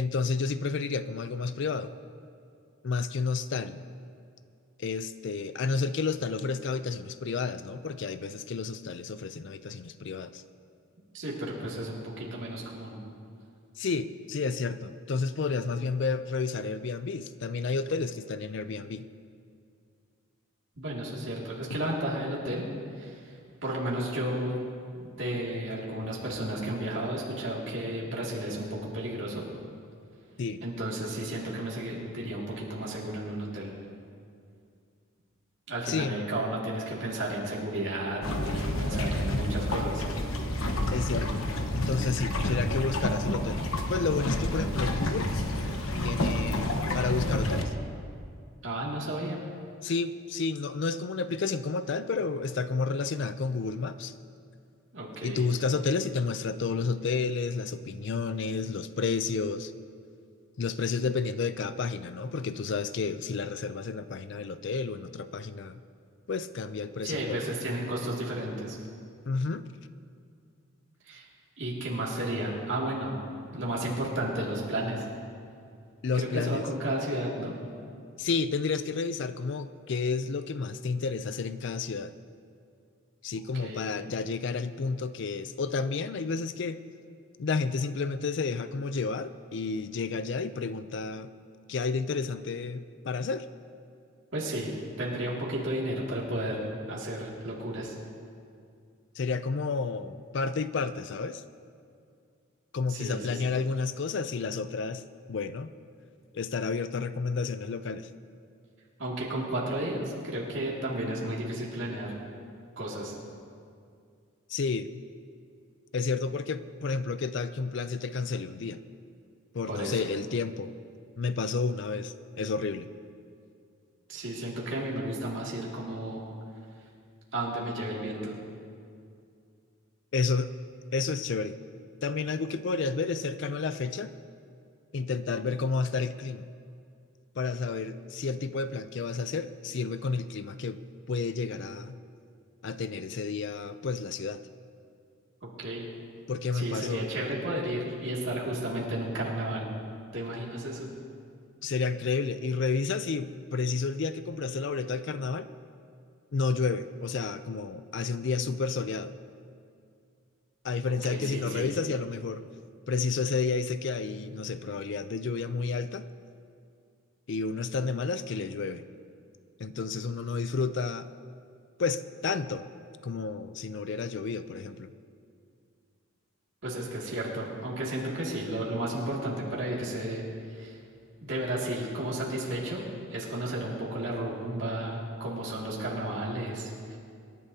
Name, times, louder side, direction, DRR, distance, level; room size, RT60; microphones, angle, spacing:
voice 1, 0.0-1.9 2.8-3.9 4.8-10.4 13.8-19.0 30.4-30.6 35.9-36.2 40.9-41.5 41.7-43.6 43.9-45.3 46.0-47.7 49.8-54.1 55.2-59.7 60.6-65.8 66.3-67.4 69.3-69.7 76.0-76.6 78.2-82.1 83.2-86.8 87.4-91.3 91.7-93.5 99.2-101.4 102.7-105.0 105.3-105.7 106.3-108.1 114.5-115.0 115.9-118.8 119.5-120.7 121.2-122.9 130.1-130.5 130.9-131.6 132.0-134.1 134.9-136.4 137.4-140.8 141.1-142.0 142.6-144.4 146.3-147.1 151.6-155.5 156.3-159.2 160.6-162.4 162.9-166.1 167.3-168.9 169.6-171.1 171.8-172.7 173.0-174.9, left 4 dB, 60° left, 12 dB, 0.4 m, -31 dB
voice 2, 11.1-13.0 20.8-22.6 22.9-23.3 23.6-24.6 24.9-29.4 30.6-33.7 35.7-40.0 48.6-49.4 54.9-55.5 67.0-68.8 71.1-71.3 71.6-73.1 73.5-75.1 76.1-77.5 83.5-83.8 94.3-94.7 95.0-97.9 102.9-103.5 109.0-112.2 112.8-113.1 119.7-120.0 124.1-126.2 127.3-128.4 145.6-145.8 146.5-149.7 150.1-150.9 160.9-161.7 176.6-180.8 181.2-187.0, right 1 dB, 65° right, -5 dB, 2.4 m, -33 dB
sound 1, 38.2-47.6, left 1 dB, 80° left, 1.1 m, -29 dB
26.0 x 11.0 x 2.8 m, 2.3 s
head